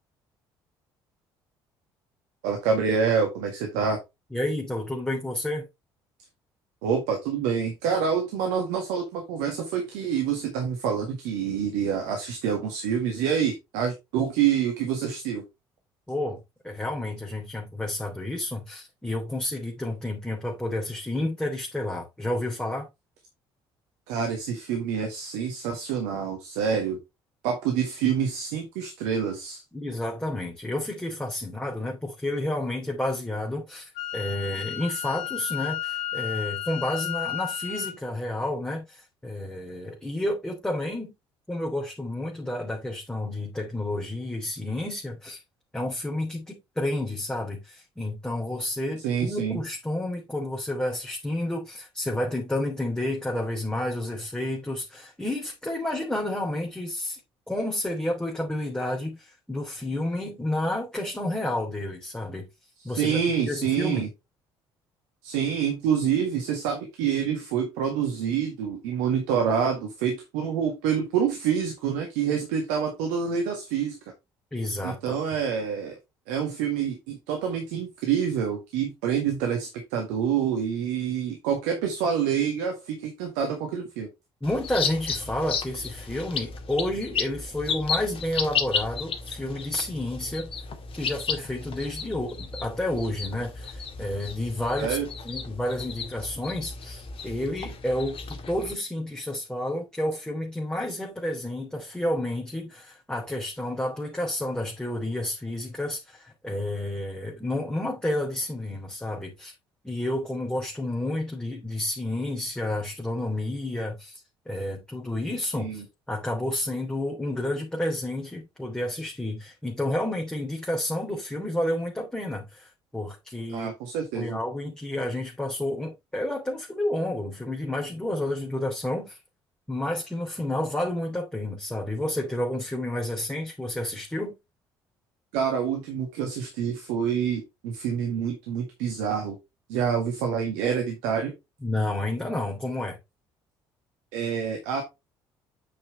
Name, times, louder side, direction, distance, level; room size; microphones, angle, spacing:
voice 1, 2.4-4.0 6.8-15.4 24.1-27.0 27.4-29.6 49.0-49.6 62.9-64.1 65.2-74.0 74.8-76.0 76.3-84.1 94.8-95.1 115.5-115.8 123.5-124.4 135.3-139.4 139.7-141.3 144.1-144.8, right 7 dB, 70° right, 1.8 m, -27 dB
voice 2, 4.3-5.7 16.1-16.4 16.6-22.9 29.7-41.1 41.5-45.4 45.7-57.2 57.5-62.5 62.8-63.2 63.5-64.1 74.5-75.2 84.4-90.5 91.0-95.0 95.2-109.5 109.8-123.7 124.1-129.2 129.7-134.3 141.6-143.0, left 1 dB, 5° left, 3.1 m, -30 dB
Wind instrument woodwind instrument, 34.0-38.0, left 11 dB, 70° left, 1.1 m, -33 dB
sound 1, 84.4-98.7, left 5 dB, 45° left, 2.1 m, -33 dB
8.7 x 6.0 x 3.3 m
hypercardioid pair, 55°, 13 cm